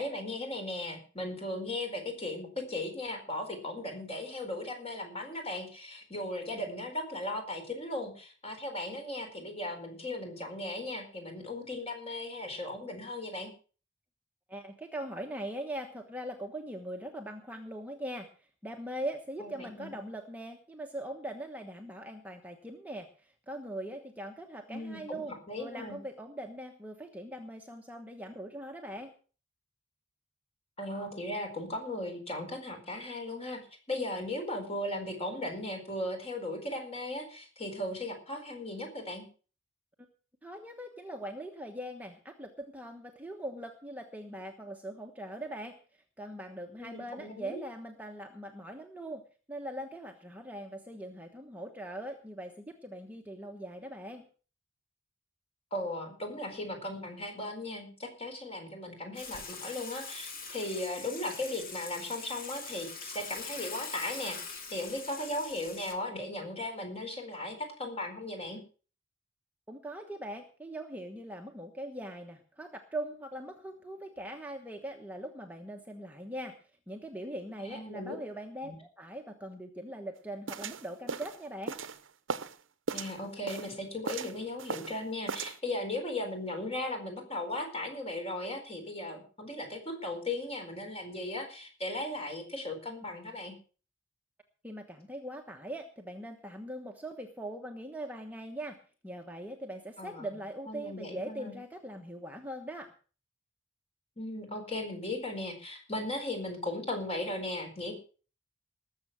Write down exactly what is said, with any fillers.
Mấy bạn nghe cái này nè, mình thường nghe về cái chuyện một cái chị nha, bỏ việc ổn định để theo đuổi đam mê làm bánh đó bạn. Dù là gia đình nó rất là lo tài chính luôn. À, theo bạn đó nha, thì bây giờ mình khi mà mình chọn nghề nha, thì mình ưu tiên đam mê hay là sự ổn định hơn vậy bạn? À, cái câu hỏi này á nha, thật ra là cũng có nhiều người rất là băn khoăn luôn á nha. Đam mê á, sẽ giúp Ồ cho vậy mình có hả? động lực nè, nhưng mà sự ổn định á, lại đảm bảo an toàn tài chính nè. Có người á, thì chọn kết hợp cả Ừm, hai cũng luôn, hợp lý vừa làm ha. công việc ổn định nè, vừa phát triển đam mê song song để giảm rủi ro đó bạn. Ờ, thì ra là cũng có người chọn kết hợp cả hai luôn ha. Bây giờ nếu mà vừa làm việc ổn định nè, vừa theo đuổi cái đam mê á, thì thường sẽ gặp khó khăn gì nhất vậy bạn? Ừm, khó nhất á, chính là quản lý thời gian nè, áp lực tinh thần và thiếu nguồn lực như là tiền bạc hoặc là sự hỗ trợ đó bạn. Cân bằng được hai Ừm, bên á, cũng dễ đúng. làm mình tàn lập mệt mỏi lắm luôn. Nên là lên kế hoạch rõ ràng và xây dựng hệ thống hỗ trợ á, như vậy sẽ giúp cho bạn duy trì lâu dài đó bạn. Ồ, đúng là khi mà cân bằng hai bên nha, chắc chắn sẽ làm cho mình cảm thấy mệt mỏi luôn á. Thì, ờ, đúng là cái việc mà làm song song á thì sẽ cảm thấy bị quá tải nè, thì hổng biết có cái dấu hiệu nào á để nhận ra mình nên xem lại cách cân bằng hông vậy bạn? Cũng có chứ bạn, cái dấu hiệu như là mất ngủ kéo dài nè, khó tập trung hoặc là mất hứng thú với cả hai việc á, là lúc mà bạn nên xem lại nha. Những cái biểu hiện này À, á, là mình báo biết. hiệu bạn đang quá tải và cần điều chỉnh lại lịch trình hoặc là mức độ cam kết nha bạn. À, ô kê, để mình sẽ chú ý những cái dấu hiệu trên nha. Bây giờ nếu bây giờ mình nhận ra là mình bắt đầu quá tải như vậy rồi á, thì bây giờ hông biết là cái bước đầu tiên á nha, mình nên làm gì á để lấy lại cái sự cân bằng hả bạn? Khi mà cảm thấy quá tải á, thì bạn nên tạm ngưng một số việc phụ và nghỉ ngơi vài ngày nha. Nhờ vậy á, thì bạn sẽ Ờ, xác định lại ưu nên tiên làm và vậy dễ tìm ha. ra cách làm hiệu quả hơn đó. Ừm, ô kê, mình biết rồi nè. Mình á thì mình cũng từng vậy rồi nè, nghỉ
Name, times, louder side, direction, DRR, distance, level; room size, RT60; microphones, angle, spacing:
voice 1, 0.0-13.5 19.4-20.0 24.7-25.2 25.5-26.0 30.8-33.6 33.9-39.2 46.8-47.6 55.7-64.4 64.7-68.6 77.6-78.2 78.6-78.8 82.9-93.5 100.0-100.3 100.7-101.5 104.2-107.9, left 1 dB, 30° left, 3 dB, 4.5 m, -37 dB
voice 2, 14.5-29.1 40.4-45.7 46.2-49.2 49.5-54.2 69.7-76.5 76.9-81.7 94.6-98.8 99.0-102.9, right 1 dB, 10° right, 3 dB, 1.2 m, -41 dB
Water / Water tap faucet / Sink (filling or washing), 59.2-65.9, left 4 dB, 45° left, 2.6 m, -43 dB
sound 1, 80.5-82.6 82.9-83.7 84.1-85.0 85.3-85.6, right 5 dB, 70° right, 0.9 m, -37 dB
19.5 x 7.5 x 6.0 m, 0.39 s
head